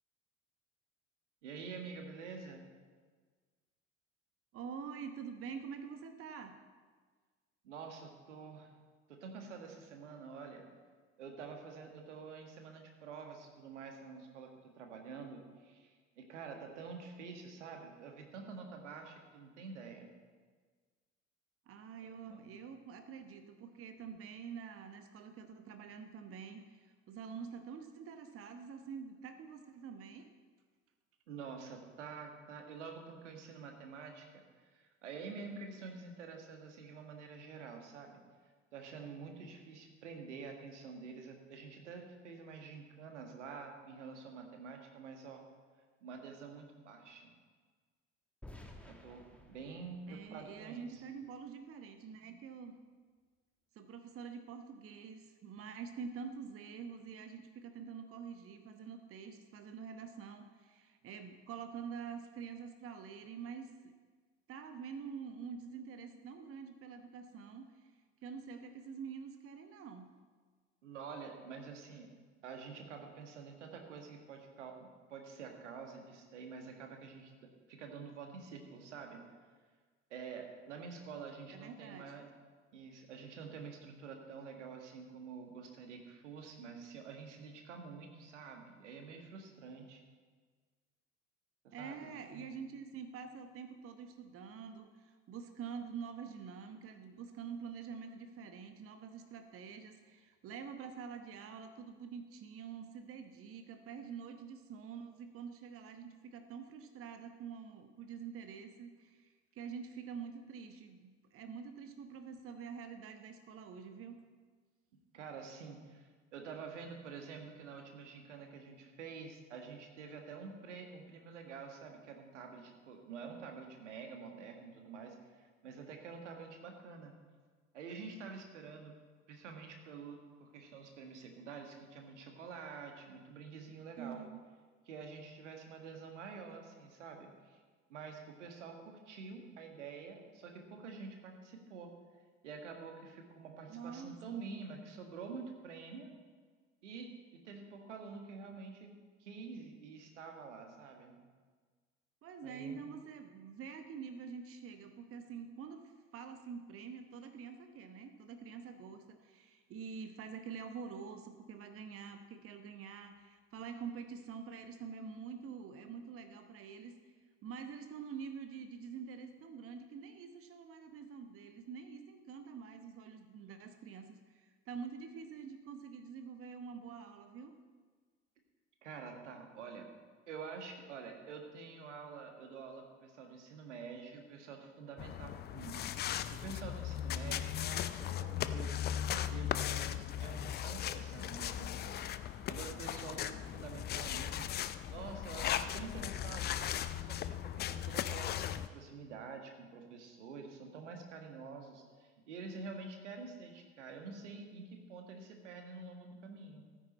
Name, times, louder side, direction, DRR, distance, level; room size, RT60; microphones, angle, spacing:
voice 1, 1.4-2.6 7.6-8.7 9.1-10.6 11.2-20.1 22.3-22.6 31.3-38.2 38.7-45.4 46.0-47.3 48.8-51.0 70.8-72.1 72.4-77.3 77.7-79.2 80.1-82.2 82.7-90.0 91.6-92.0 92.3-92.5 115.1-127.1 127.7-128.9 129.3-134.2 134.9-137.6 137.9-141.9 142.4-146.1 146.8-148.9 149.2-151.2 152.4-152.8 178.8-179.9 180.3-185.8 186.3-194.5 194.9-206.6, right 5 dB, 70° right, 4 dB, 1.7 m, -48 dB
voice 2, 4.5-6.6 21.7-30.3 50.1-52.8 53.7-63.9 64.5-67.9 68.2-70.1 81.5-82.1 91.7-114.2 134.0-134.4 143.7-144.4 152.2-177.5, right 6 dB, 35° right, 8 dB, 1.1 m, -47 dB
sound 1, 48.4-51.4, left 1 dB, 5° left, 1.2 m, -55 dB
sound 2, 185.0-198.7, left 10 dB, 25° left, 0.5 m, -37 dB
14.5 x 9.2 x 4.2 m, 1.5 s
figure-of-eight pair, 65°, 37 cm